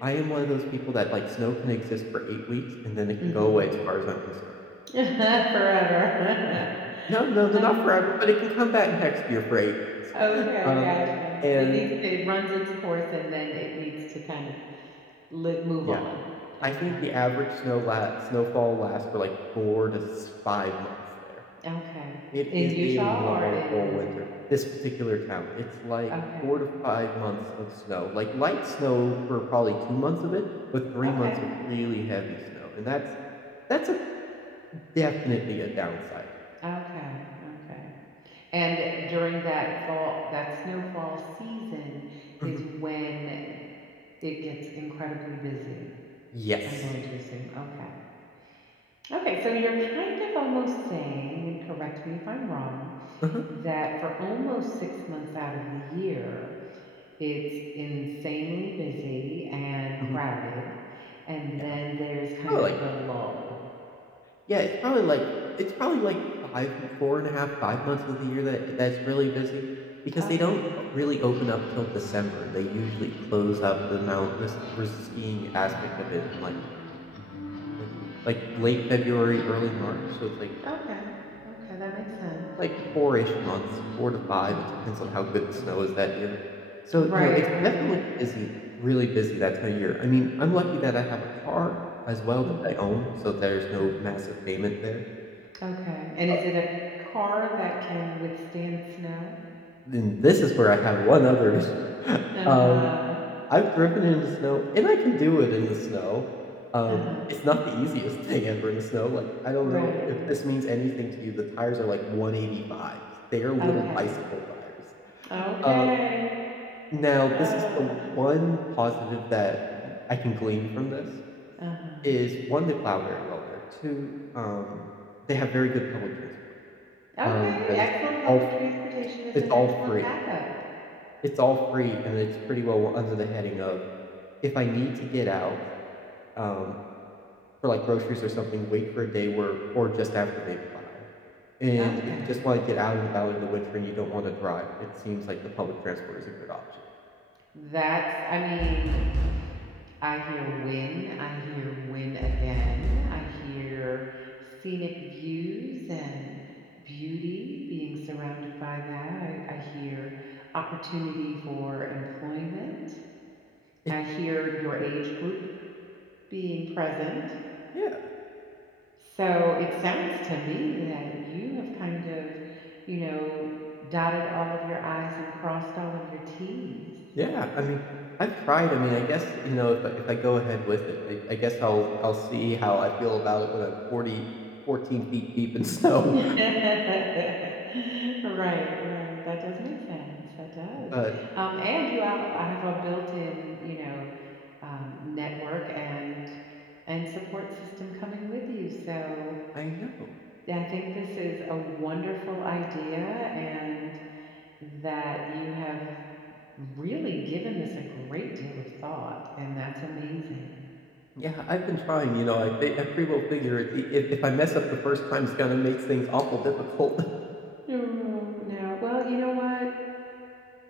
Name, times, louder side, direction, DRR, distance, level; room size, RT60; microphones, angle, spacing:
voice 1, 0.0-4.3 7.1-9.9 10.3-10.9 11.4-11.9 15.9-16.0 16.6-20.9 22.3-24.2 24.5-26.1 26.4-30.4 30.7-33.0 33.7-34.0 35.0-36.3 42.4-42.6 46.3-46.6 53.2-53.4 60.0-60.2 62.5-62.7 64.5-65.3 65.6-66.2 66.5-69.7 70.1-70.6 70.9-76.5 77.2-77.5 77.8-80.5 82.6-83.7 84.0-86.4 86.9-88.5 88.8-91.2 91.5-94.2 94.5-95.0 96.3-96.4 99.9-101.7 102.0-102.9 103.5-106.3 106.7-113.0 113.3-114.7 115.2-115.9 116.9-117.5 117.8-119.6 119.8-121.1 122.0-124.8 125.3-126.3 127.2-127.8 128.3-128.4 129.3-130.0 131.2-133.8 134.4-135.6 136.4-136.8 137.6-140.6 140.9-141.0 141.6-142.0 142.3-144.7 145.0-146.6 167.7-168.0 177.2-177.8 178.2-184.2 184.7-186.3 190.9-191.2 199.5-200.1 211.2-217.1, left 1 dB, 15° left, 5 dB, 0.4 m, -26 dB
voice 2, 3.2-3.6 4.9-8.0 10.1-13.9 14.2-15.0 15.3-16.0 16.6-17.0 21.6-22.2 22.5-24.1 26.1-26.6 31.0-31.4 36.6-38.0 38.2-43.6 44.2-46.0 46.7-48.0 49.1-53.2 53.5-56.5 57.2-57.4 57.7-63.5 70.2-70.7 80.6-81.1 81.4-82.5 84.5-84.7 87.0-87.9 92.4-92.8 93.8-94.2 95.6-96.6 97.0-99.4 102.3-103.2 106.9-107.3 109.6-110.4 113.6-114.1 115.3-116.3 117.3-118.0 121.6-122.2 127.2-130.4 141.8-142.5 147.5-149.0 149.3-149.5 150.0-154.3 154.6-156.4 156.9-162.8 163.9-165.4 166.3-167.2 169.1-173.5 173.8-176.9 186.1-194.3 194.6-196.4 196.9-199.4 200.5-203.9 204.3-206.0 206.6-210.7 217.7-219.7, right 1 dB, 20° right, -1 dB, 0.7 m, -31 dB
sound 1, 71.3-85.7, left 1 dB, 85° left, 0.9 m, -40 dB
sound 2, 148.6-149.6 152.2-153.1, right 1 dB, 50° right, 1.1 m, -26 dB
14.0 x 6.0 x 3.0 m, 2.8 s
head